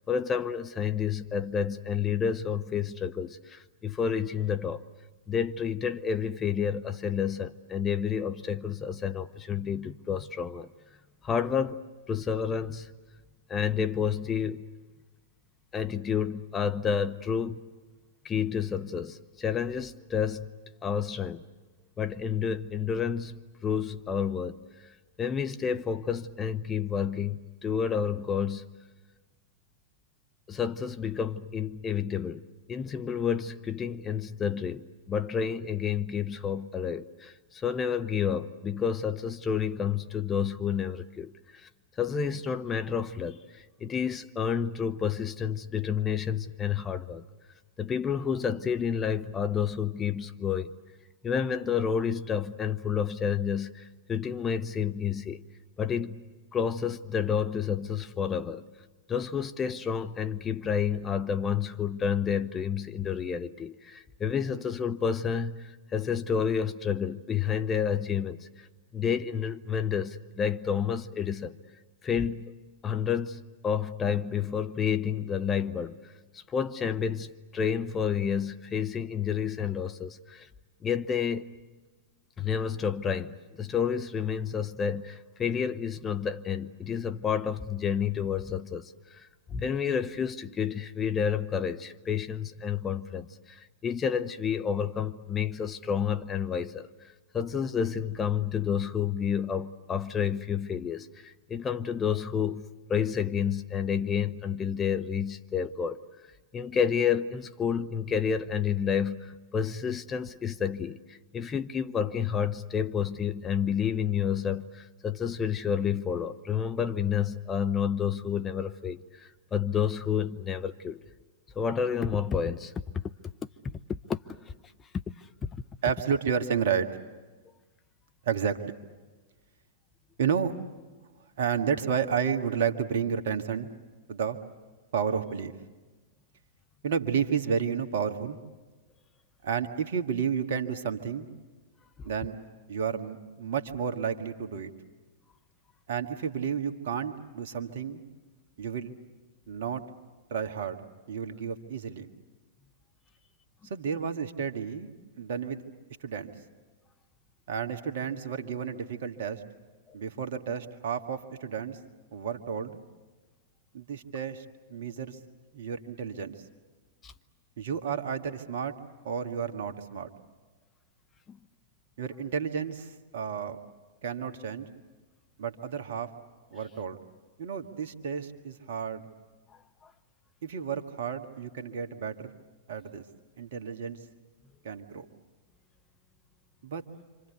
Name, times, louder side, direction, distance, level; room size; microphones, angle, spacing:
voice 1, 0.1-4.8 5.3-10.7 11.2-11.8 12.1-12.9 13.5-14.7 15.7-17.7 18.2-20.5 20.8-21.4 22.0-28.7 30.5-32.4 32.7-41.7 42.0-47.3 47.8-50.8 51.2-55.4 55.8-56.2 56.5-58.6 59.1-68.7 68.9-71.6 72.0-72.5 72.8-80.5 80.8-81.5 82.4-106.0 106.5-121.0 121.6-123.0 123.9-124.2 125.4-125.6 159.9-160.0 167.0-167.1 171.3-171.4 179.8-179.9, left 7 dB, 20° left, 0.8 m, -30 dB
voice 2, 125.8-126.9 128.2-128.7 130.2-130.5 131.4-133.7 134.1-134.4 134.9-135.5 136.8-138.4 139.4-141.3 142.0-142.4 142.7-144.7 145.9-148.0 148.6-148.9 149.5-149.8 150.3-152.1 153.6-154.9 155.2-155.6 156.0-156.3 157.5-159.4 159.9-161.8 162.1-162.8 163.7-165.2 165.5-166.4 167.6-168.7 169.0-170.1 172.0-173.6 174.0-174.7 175.4-176.1 176.5-177.0 177.4-179.0 180.4-182.3 182.7-183.0 183.4-184.0 184.6-185.0 186.6-186.8, right 7 dB, 55° right, 1.6 m, -31 dB
27.5 x 26.0 x 8.1 m
figure-of-eight pair, 100°, 0 cm